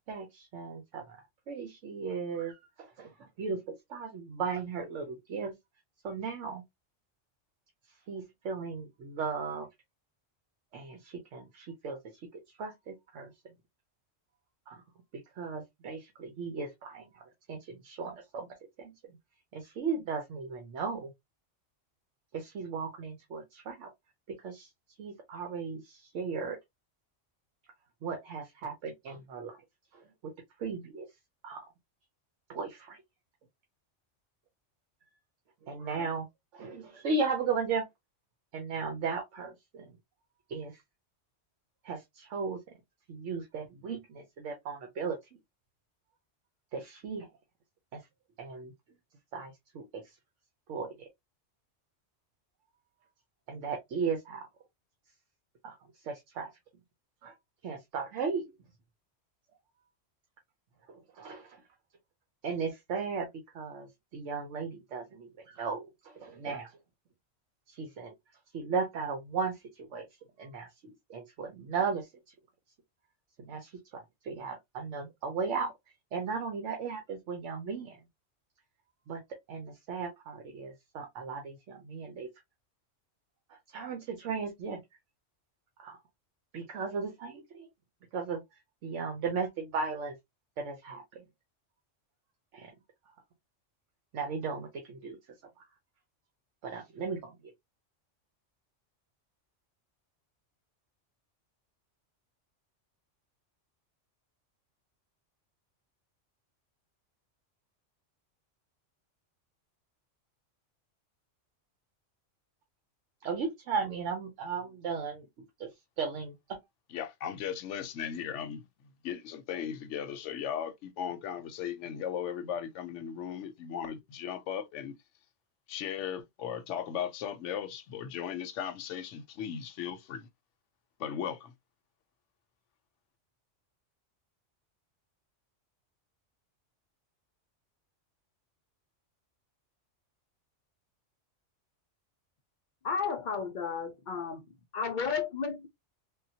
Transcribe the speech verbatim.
affection, tell her how pretty she is, how beautiful, starts buying her little gifts. So now she's feeling loved and she can she feels that she could trust this person um, because basically he is buying her attention, showing her so much attention. And she doesn't even know that she's walking into a trap because she's already shared what has happened in her life with the previous um, boyfriend. And now, so you have a good one, Jeff. And now that person is has chosen to use that weakness, that vulnerability that she has, and, and decides to exploit it. And that is how um, sex trafficking can start. Hey, and it's sad because the young lady doesn't even know now. She's in, she left out of one situation and now she's into another situation. So now she's trying to figure out another a way out. And not only that, it happens with young men. But the, and the sad part is, some, a lot of these young men, they've turned to transgender um, because of the same thing, because of the um, domestic violence that has happened. And uh, now they know what they can do to survive. But um, let me go on mute. Oh, you chime in. I'm I'm done spilling. Yeah, I'm just listening here. I'm getting some things together. So y'all keep on conversating. And hello, everybody coming in the room. If you want to jump up and share or talk about something else or join this conversation, please feel free. But welcome. I apologize. Um, I was listening.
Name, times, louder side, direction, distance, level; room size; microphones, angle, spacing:
voice 1, 0.1-1.2 1.5-3.6 3.9-5.5 6.0-6.6 8.1-9.7 10.7-12.0 12.6-13.3 14.7-14.8 15.4-17.2 17.5-18.5 18.8-18.9 19.5-21.1 22.3-23.9 24.3-24.7 25.0-26.6 28.0-29.6 29.9-30.3 30.6-31.1 31.4-31.7 32.5-33.0 35.7-36.3 36.5-37.9 38.5-40.0 40.5-40.8 41.8-42.6 43.1-45.2 46.7-47.3 47.9-48.0 48.4-48.7 49.3-50.0 50.7-51.1 53.5-54.5 55.6-55.8 56.0-56.5 57.2-57.3 57.6-58.4 60.9-61.6 62.4-63.3 63.5-66.7 67.7-68.1 68.5-70.0 70.4-70.7 71.1-72.1 73.4-73.7 74.2-75.7 76.1-78.0 79.1-79.2 79.5-82.3 83.5-84.8 85.8-86.0 86.5-87.7 88.1-88.4 88.8-90.2 90.6-91.2 92.5-92.7 94.1-95.2 96.6-97.4 113.2-115.7 116.0-116.6, right 5 dB, 80° right, 1.1 m, -36 dB
voice 2, 116.9-118.7 119.0-124.9 125.7-130.3 131.0-131.5, left 8 dB, 75° left, 0.9 m, -37 dB
voice 3, 142.8-144.4 144.7-145.7, left 6 dB, 55° left, 0.5 m, -33 dB
3.7 x 2.2 x 2.7 m
omnidirectional pair, 1.3 m